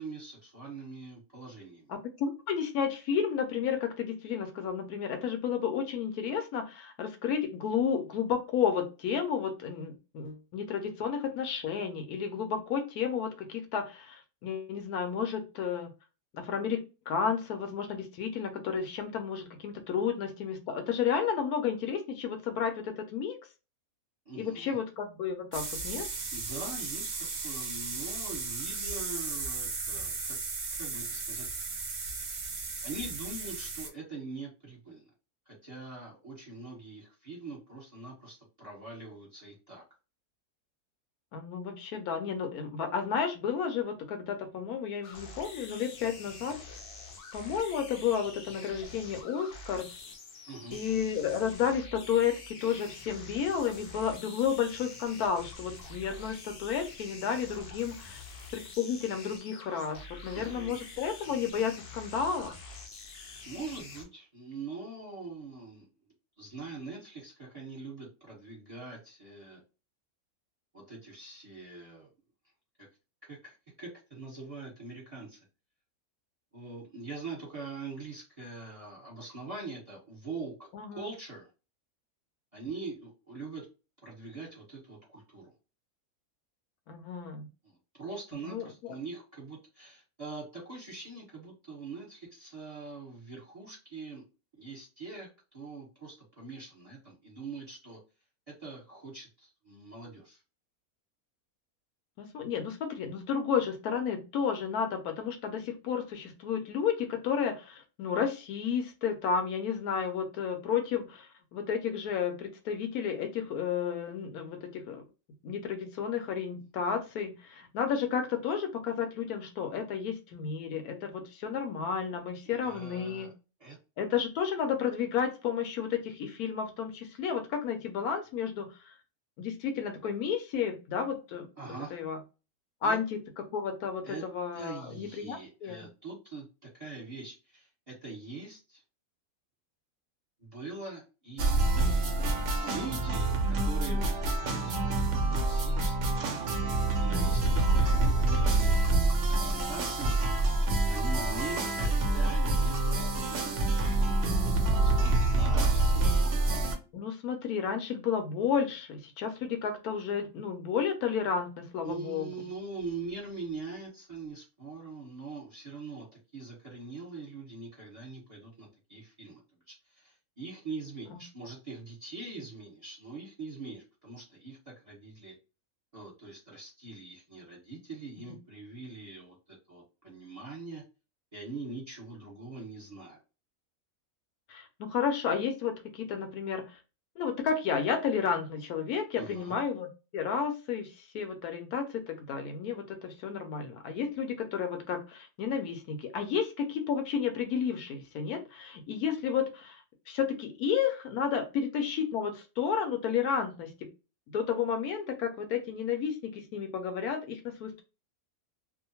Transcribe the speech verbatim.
сексуальными положениями. А почему бы не снять фильм, например, как ты действительно сказал, например, это же было бы очень интересно раскрыть глу глубоко вот тему вот н н нетрадиционных отношений или глубоко тему вот каких-то, я не знаю, может, э, афроамериканцев, возможно, действительно, которые с чем-то, может, какими-то трудностями ста Это же реально намного интереснее, чем вот собрать вот этот микс и вообще Мгм. вот как бы вот так вот, нет? Да, есть такое, но видно, это, как как бы это сказать, они думают, что это не прибыльно. Хотя очень многие их фильмы просто-напросто проваливаются и так. А, ну, вообще, да. Не, ну, эм, в а знаешь, было же вот когда-то, по-моему, я уже не помню, но лет пять назад, по-моему, это было вот это награждение "Оскар", Мгм. и раздали статуэтки тоже всем белым, и была был большой скандал, что вот ни одной статуэтки не дали другим представителям других рас. Вот, наверно, может, поэтому они боятся скандала? Может быть, но зная Netflix, как они любят продвигать, э вот эти все, как как как это называют американцы? О, я знаю только английское обоснование- это woke Ага. culture. Они у любят продвигать вот эту вот культуру. Ага. М, Ну, просто-напросто у я них как будто, э, такое ощущение, как будто у "Нетфликса" в верхушке есть те, кто просто помешан на этом и думает, что это хочет молодежь. Возмо не, ну смотри, ну с другой же стороны тоже надо, потому что до сих пор существуют люди, которые, ну, расисты, там, я не знаю, вот, э, против вот этих же представителей этих, э, н вот этих, э, нетрадиционных ориентаций. Надо же как-то тоже показать людям, что это есть в мире, это вот всё нормально, мы все равны. Да, эт Это же тоже надо продвигать с помощью вот этих и фильмов в том числе. Вот как найти баланс между действительно такой миссией, да, вот, э, вот Ага. этого Ну анти т какого-то вот это этого е неприятия? э, тут такая вещь. Это есть было и есть. Люди, которые придерживаются расистских, ненавистных и ориентаций, они никогда не придерживаются. Ну смотри, раньше их было больше, сейчас люди как-то уже, ну, более толерантны, слава богу. Ну, мир меняется, не спорю, но всё равно такие закоренелые люди никогда не пойдут на такие фильмы. То бишь их не А. изменишь. Может, их детей изменишь, но их не изменишь, потому что их так родители, э, то есть растили ихние родители, им Мгм. привили вот это вот понимание, и они ничего другого не знают. Ну хорошо, а есть вот какие-то, например, ну вот ты как я, я толерантный человек, я Мгм. принимаю вот все расы, все вот ориентации и так далее. Мне вот это всё нормально. А есть люди, которые вот как ненавистники, а есть какие-то вообще неопределившиеся, нет? И если вот всё-таки их надо перетащить на вот сторону толерантности до того момента, как вот эти ненавистники с ними поговорят, их на свою ст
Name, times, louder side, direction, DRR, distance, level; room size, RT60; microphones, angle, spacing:
voice 1, 0.0-1.9 24.2-24.8 26.3-30.4 30.8-31.5 32.8-35.0 35.5-39.8 50.5-50.8 60.3-60.7 63.5-65.9 66.4-69.6 70.7-72.1 72.8-72.9 73.2-75.4 76.5-81.5 82.5-83.7 84.0-85.5 87.6-87.7 88.0-94.2 94.5-95.3 95.5-98.0 98.5-100.4 122.5-123.3 123.6-123.8 131.6-132.0 132.8-133.0 134.0-134.2 134.5-136.4 136.7-138.8 140.4-145.9 146.2-147.4 147.8-150.5 150.9-153.4 153.7-154.2 154.7-156.2 161.8-166.1 166.3-175.3 175.9-180.8 181.3-183.2 189.1-189.5, right 3 dB, 25° right, -4 dB, 1.1 m, -43 dB
voice 2, 1.9-15.9 16.3-23.4 24.4-26.1 41.3-46.6 47.3-49.9 50.7-58.2 58.5-62.5 80.7-81.0 86.9-87.5 88.4-88.9 102.2-115.0 115.4-123.3 124.0-128.9 129.4-131.5 131.9-132.2 132.8-133.2 133.5-135.8 147.4-147.8 156.9-162.3 184.5-186.8 187.2-199.8 200.1-203.9 204.3-207.8, left 7 dB, 75° left, 6 dB, 1.1 m, -32 dB
sound 1, 25.5-33.9, right 4 dB, 90° right, 0.4 m, -36 dB
sound 2, 45.0-64.0, left 4 dB, 60° left, 0.6 m, -47 dB
sound 3, 141.4-156.8, right 2 dB, 60° right, 0.7 m, -26 dB
2.7 x 2.1 x 2.8 m, 0.30 s
omnidirectional pair, 1.6 m